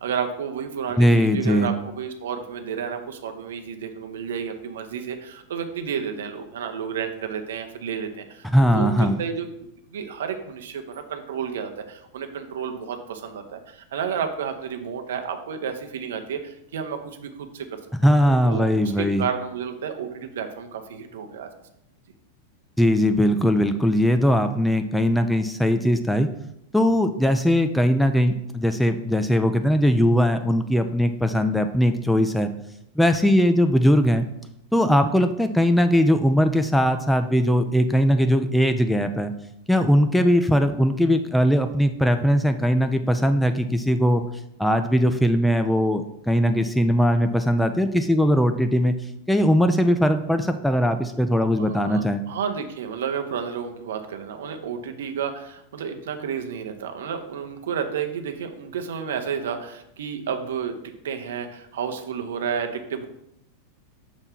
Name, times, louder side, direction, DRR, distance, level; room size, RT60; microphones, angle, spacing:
voice 1, 0.0-9.5 9.9-17.7 18.3-21.5 51.6-60.7 61.0-63.1, right 7 dB, 60° right, 6 dB, 0.7 m, -31 dB
voice 2, 1.0-1.7 8.4-9.2 18.0-19.2 22.8-26.3 26.7-32.5 33.0-34.3 34.7-39.3 39.7-44.2 44.6-49.0 49.3-52.2, equal, ahead, 7 dB, 0.4 m, -20 dB
6.1 x 3.3 x 5.8 m, 0.80 s
figure-of-eight pair, 90°, 0 cm